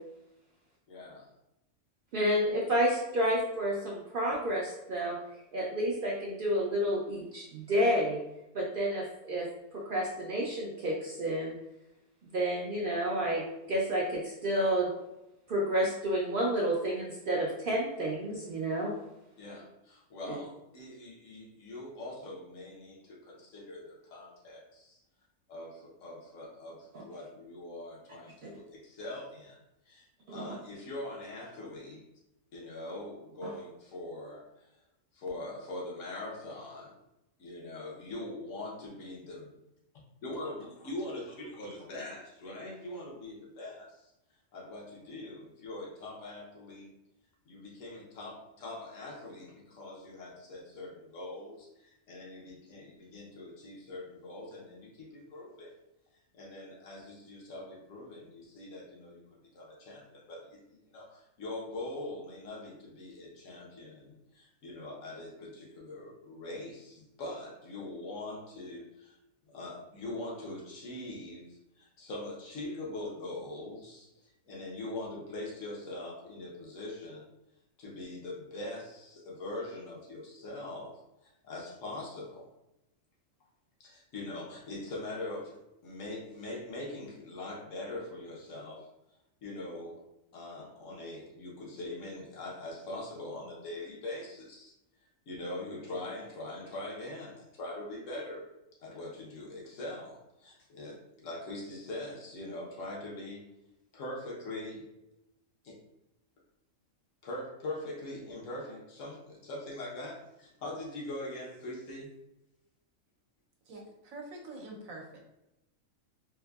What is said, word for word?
And if I strive for some progress, though, at least I can do a little each day. But then if if procrastination kicks in, then you know I guess I could still progress doing one little thing instead of ten things, you know. Eh, Well, y- y- y- you also may need to consider the context of of uh, of what you are trying to excel in. Uh, if you're an athlete, you know, going for for for the marathon, you know, you want to be the you want to you want to shoot for the best, right? You want to be the best at what you do. If you're a top athlete, you became a top top athlete because you had set certain goals, and then you became you begin to achieve certain goals, and then you keep improving. And then as you see yourself improving, you see that you know you could become a champion. But it, you know your goal may not be to be a champion, you know, at a particular race, but you want to uh, you want to achieve some achievable goals, and then you want to place yourself in a position to be the best version of yourself as possible. You know, it's a matter of make, make, making life better for yourself, you know, uh, on a, you could say, even uh, as possible on a daily basis. You know, you try and try and try again and try to be better at what you do. Excel. Uh, like Christy says, you know, try to be perfectly, per- perfectly imperfect, some, something like that. How did you go again, Christy? Yeah, perfectly imperfect.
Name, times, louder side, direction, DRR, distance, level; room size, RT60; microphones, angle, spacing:
voice 1, 0.9-1.3 19.4-25.0 25.5-29.6 29.9-32.0 32.5-34.7 35.1-36.9 37.4-39.5 40.2-40.5 40.8-44.1 44.5-46.9 47.5-55.7 56.3-59.2 59.5-69.1 69.5-74.1 74.4-77.3 77.8-82.4 83.8-85.5 85.8-88.9 89.4-90.0 90.3-94.7 95.3-98.4 98.8-103.4 103.9-104.8 105.6-105.8 107.2-112.1, left 2 dB, 70° left, -2 dB, 1.2 m, -42 dB
voice 2, 2.1-5.2 5.5-8.2 8.5-11.5 12.2-14.9 15.5-19.0 20.2-20.4 26.9-27.0 30.3-30.5 33.4-33.5, equal, 65° right, -3 dB, 0.5 m, -30 dB
voice 3, 113.7-115.2, right 2 dB, 90° right, 0 dB, 1.1 m, -45 dB
3.6 x 2.6 x 2.3 m, 0.92 s
omnidirectional pair, 1.4 m